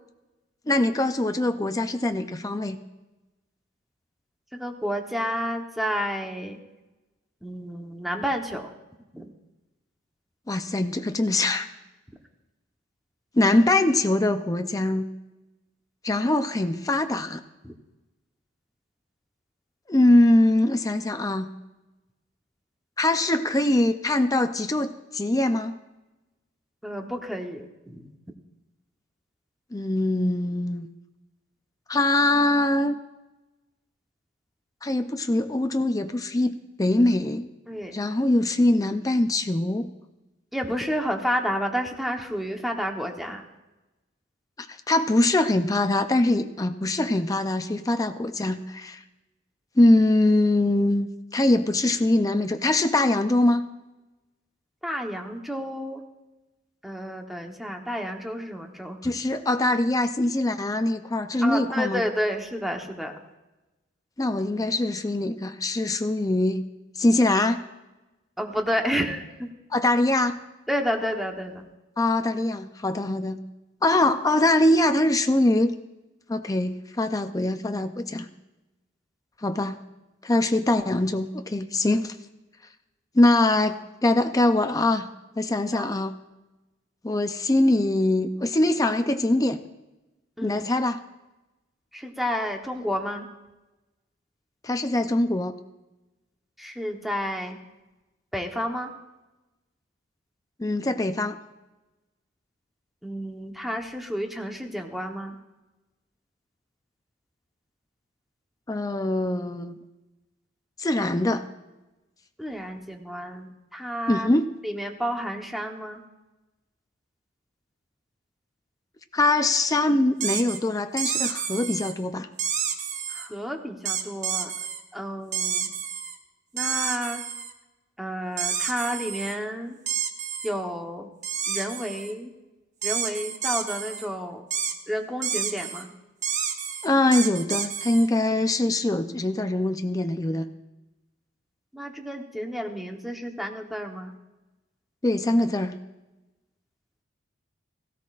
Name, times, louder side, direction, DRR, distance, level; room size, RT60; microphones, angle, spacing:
voice 1, 0.7-2.8 10.5-11.7 13.3-15.1 16.0-17.4 19.9-21.5 23.0-25.7 29.7-30.9 31.9-33.0 34.8-37.5 37.9-39.9 44.6-49.0 49.8-53.7 59.0-62.0 64.2-66.6 67.0-67.6 69.7-70.4 72.0-73.4 73.8-75.8 76.3-78.3 79.4-79.8 80.2-82.2 83.1-85.1 85.4-86.2 87.0-89.6 90.4-91.0 94.6-95.6 100.6-101.4 108.7-109.8 110.8-111.5 114.1-114.5 119.1-122.3 136.8-140.5 145.0-145.8, left 1 dB, 20° left, 7 dB, 0.5 m, -23 dB
voice 2, 4.5-6.6 7.4-8.7 9.1-9.3 17.6-17.7 26.8-28.1 37.7-37.9 40.5-43.4 54.8-56.0 56.8-59.1 61.4-63.1 68.4-69.5 70.7-71.6 80.3-80.4 85.7-85.9 90.4-90.6 91.9-93.3 96.6-97.6 98.3-98.9 103.0-105.3 112.4-114.3 114.6-116.0 123.1-124.5 124.9-125.7 126.5-127.2 128.0-129.8 130.4-131.1 131.5-132.3 132.8-134.4 134.9-135.9 141.7-144.1, equal, ahead, 2 dB, 1.0 m, -30 dB
sound 1, 120.2-120.6 121.0-121.9 122.4-123.3 123.8-124.8 125.3-126.2 126.6-127.5 128.4-129.4 129.9-130.5 131.2-132.1 132.8-134.1 134.5-134.7 135.2-135.8 136.2-138.1, right 7 dB, 40° right, 0.9 m, -29 dB
17.5 x 15.5 x 2.5 m, 1.0 s
head